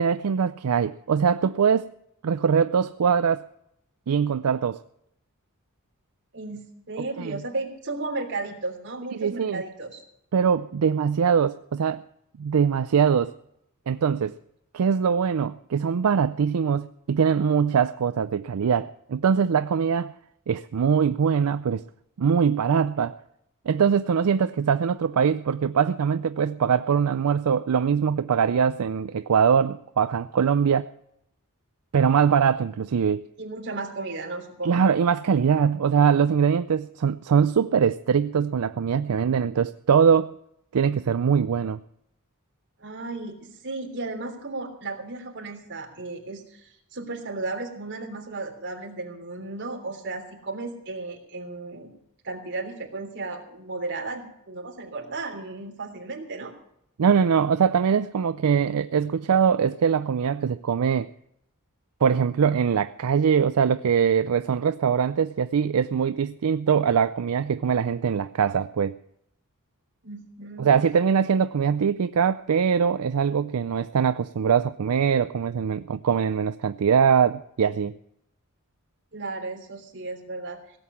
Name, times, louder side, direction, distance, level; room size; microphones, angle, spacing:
voice 1, 0.0-1.9 2.2-3.4 4.1-4.8 7.2-7.4 9.1-9.6 10.3-12.0 12.4-13.3 13.9-14.3 14.7-20.1 20.5-21.8 22.2-23.1 23.7-30.9 31.9-33.2 34.6-40.4 40.7-41.8 57.0-61.1 62.0-68.9 70.6-78.0, right 7 dB, 80° right, 0.4 m, -22 dB
voice 2, 6.3-10.0 33.4-34.8 42.8-52.0 52.2-56.5 70.0-70.7 79.1-80.6, right 3 dB, 55° right, 3.3 m, -34 dB
17.0 x 7.7 x 8.3 m
head